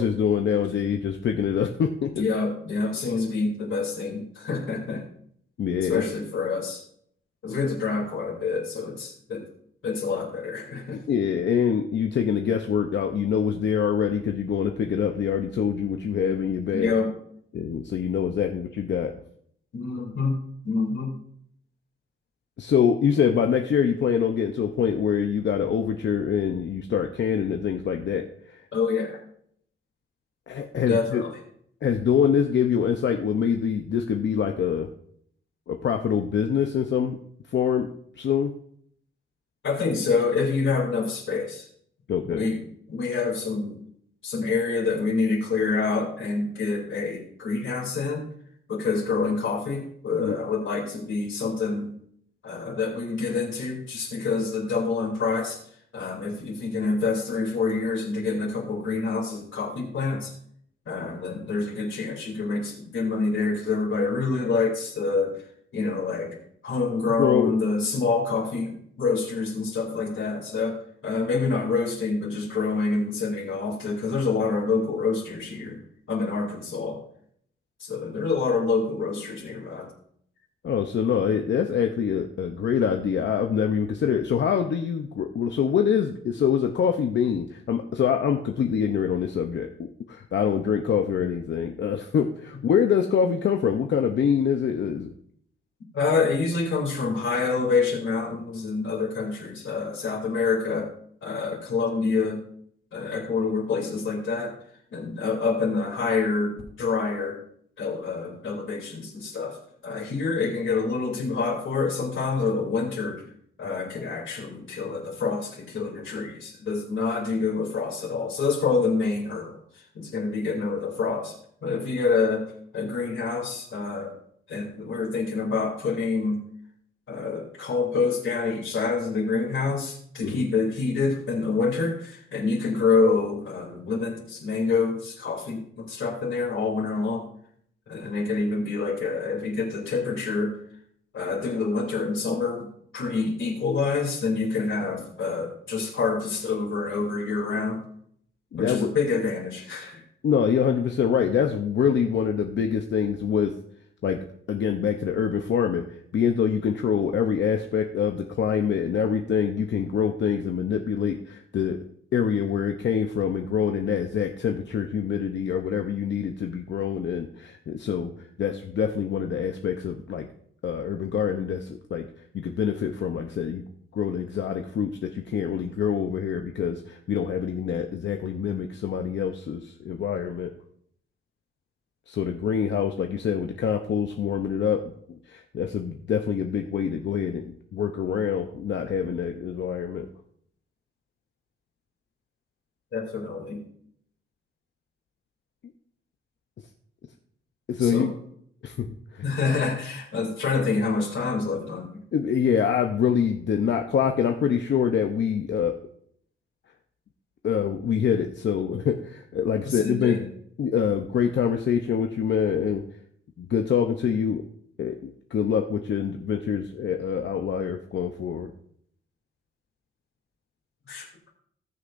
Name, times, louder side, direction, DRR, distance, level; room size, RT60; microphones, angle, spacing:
voice 1, 0.0-2.2 5.6-6.0 11.1-17.0 17.5-19.1 22.6-28.6 30.5-31.2 31.8-34.9 35.7-37.2 37.5-37.9 38.2-38.5 42.1-42.4 50.2-50.4 67.2-67.5 80.6-95.1 130.2-130.4 148.5-148.9 150.2-153.5 154.0-161.8 162.1-168.1 168.4-170.3 170.6-172.1 172.3-173.6 173.9-180.5 182.1-184.8 185.1-190.1 197.7-198.1 198.6-199.3 202.1-205.8 207.4-210.3 210.6-212.8 213.4-214.4 214.8-218.5, left 7 dB, 65° left, 4 dB, 0.7 m, -25 dB
voice 2, 2.2-5.0 5.8-6.8 7.4-9.5 9.8-11.0 16.7-17.1 19.7-20.4 20.6-21.1 28.7-29.2 30.9-31.3 39.6-41.7 42.2-42.6 42.9-43.8 44.2-48.2 48.7-51.9 52.4-55.6 55.9-60.3 60.9-65.4 65.7-66.4 66.6-70.8 71.0-75.8 76.1-77.0 77.8-79.9 95.9-100.9 101.2-102.4 102.9-104.5 104.9-107.4 107.8-109.6 109.8-113.3 113.6-119.6 119.9-121.4 121.6-124.1 124.5-126.4 127.1-137.2 137.9-140.5 141.1-142.7 142.9-147.8 148.6-150.0 192.9-193.6 197.8-198.1 199.2-202.0 209.6-210.2 220.9-221.1, left 4 dB, 80° left, -2 dB, 3.0 m, -27 dB
19.5 x 6.7 x 2.6 m, 0.65 s
wide cardioid pair, 115°, 20 cm